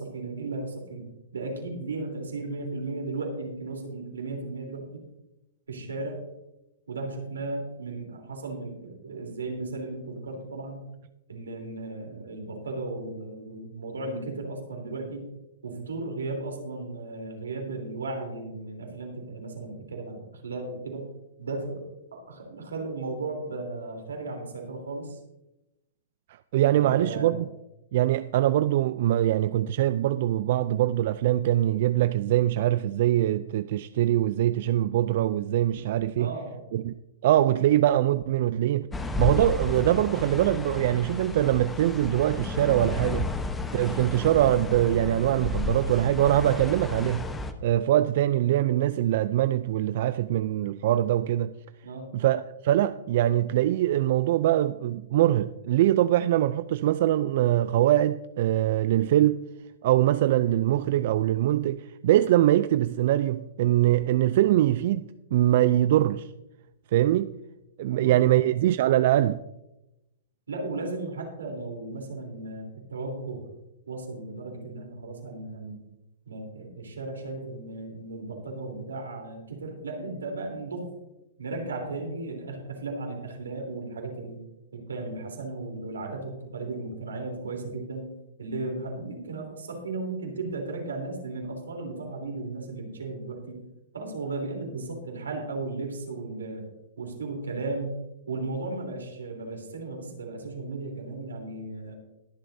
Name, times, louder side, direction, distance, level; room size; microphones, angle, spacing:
voice 1, 0.0-5.0 5.7-6.2 6.9-10.8 11.3-15.3 15.6-21.1 21.4-25.2 26.7-27.4 36.2-36.6 51.8-52.1 67.9-68.4 70.5-73.4 73.9-75.8 76.2-80.9 81.4-84.4 84.7-88.1 88.4-93.6 93.9-96.6 97.0-98.0 98.3-101.9, right 3 dB, 90° right, 3.4 m, -35 dB
voice 2, 26.5-27.4 27.9-36.3 36.7-36.9 37.2-38.9 39.2-43.3 43.7-47.3 47.6-51.5 52.1-59.4 59.8-65.0 65.3-66.3 66.9-67.4 67.8-69.4, right 13 dB, 60° right, 0.4 m, -23 dB
sound 1, 38.9-47.5, left 2 dB, 10° left, 0.9 m, -32 dB
22.0 x 7.6 x 2.7 m
hypercardioid pair, 125°, 0 cm